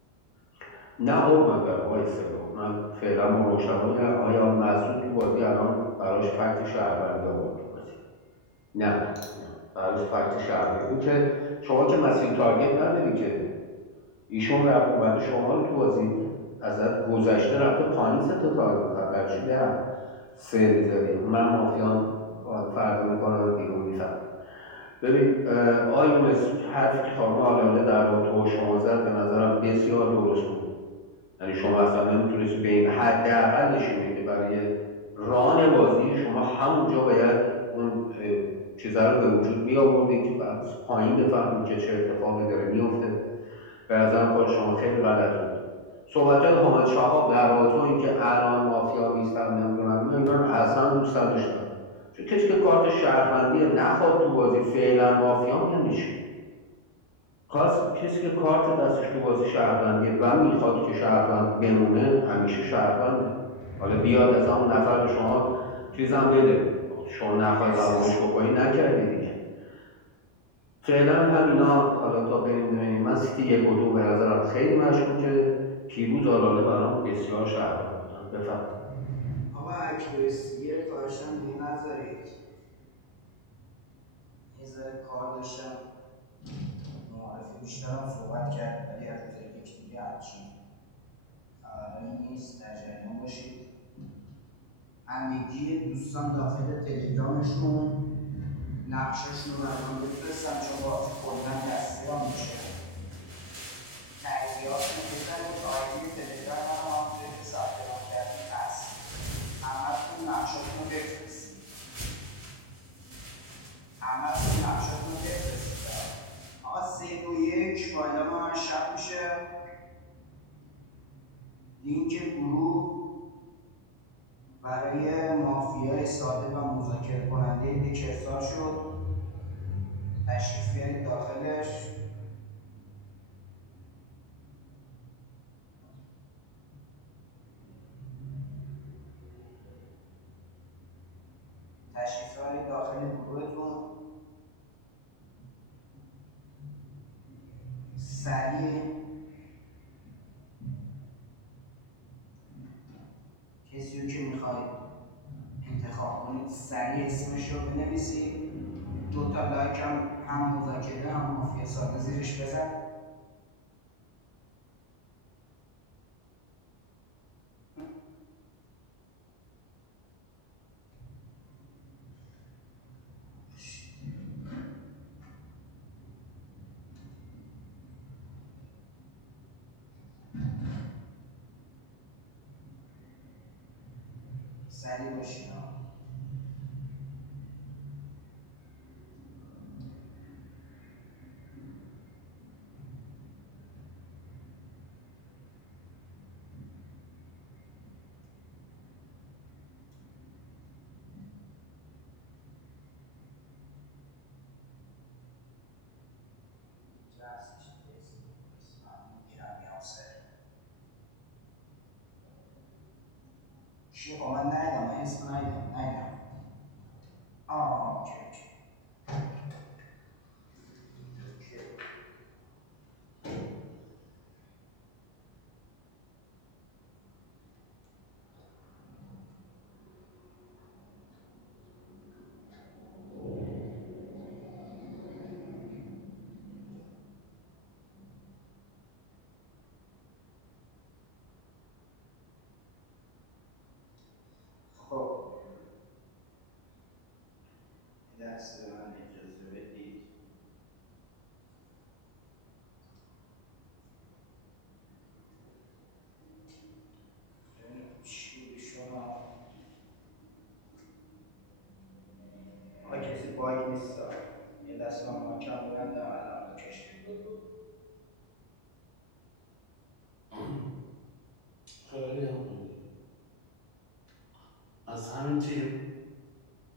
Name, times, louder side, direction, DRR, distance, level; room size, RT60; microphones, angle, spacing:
voice 1, 0.7-7.8 8.7-9.5 9.8-13.4 14.3-19.7 20.4-24.1 24.4-30.7 31.4-34.7 35.2-38.4 38.8-40.6 40.8-43.1 43.5-45.5 46.1-51.6 52.2-56.2 57.5-63.3 63.8-66.6 66.9-69.3 70.8-75.5 75.9-78.6, left 1 dB, 75° left, -4 dB, 0.8 m, -23 dB
voice 2, 63.5-64.3 64.9-65.0 65.8-66.1 67.5-68.2 78.8-82.3 83.1-83.2 84.5-85.8 86.4-90.5 91.6-93.6 94.0-94.3 95.1-111.9 112.4-112.5 112.9-113.2 113.5-119.9 120.2-120.6 120.9-121.0 121.7-122.8 124.6-132.8 134.6-134.7 135.9-136.0 136.7-136.8 137.6-137.7 138.0-139.9 141.8-143.8 145.4-145.5 146.1-146.2 146.5-146.9 147.3-149.5 150.6-150.8 151.2-151.3 152.4-153.0 153.7-154.9 155.2-162.6 171.1-171.2 171.8-172.1 173.1-176.1 176.3-178.7 180.0-180.8 182.6-182.7 183.0-183.3 183.8-188.2 188.8-192.1 192.4-194.7 195.0-195.1 196.1-196.2 196.5-196.8 197.1-197.2 197.7-197.9 198.5-198.6 199.7-200.3 200.9-201.2 203.7-203.8 204.3-204.4 207.2-208.1 208.6-210.1 213.9-216.5 216.7-216.8 217.5-218.4 219.1-219.2 219.5-219.6 220.5-221.9 223.2-223.4 228.8-229.2 229.7-230.0 230.9-231.0 231.3-237.0 244.8-245.6 248.1-249.9 256.3-256.7 257.6-259.2 259.5-259.6 260.3-260.4 260.7-261.0 261.7-267.5, equal, 25° left, -6 dB, 0.3 m, -35 dB
sound 1, 99.2-116.5, equal, 35° right, 0.5 m, -40 dB
voice 3, 270.3-270.6 271.8-272.8 274.9-275.7, left 3 dB, 15° right, -10 dB, 0.9 m, -34 dB
3.1 x 2.5 x 2.2 m, 1.4 s
omnidirectional pair, 1.2 m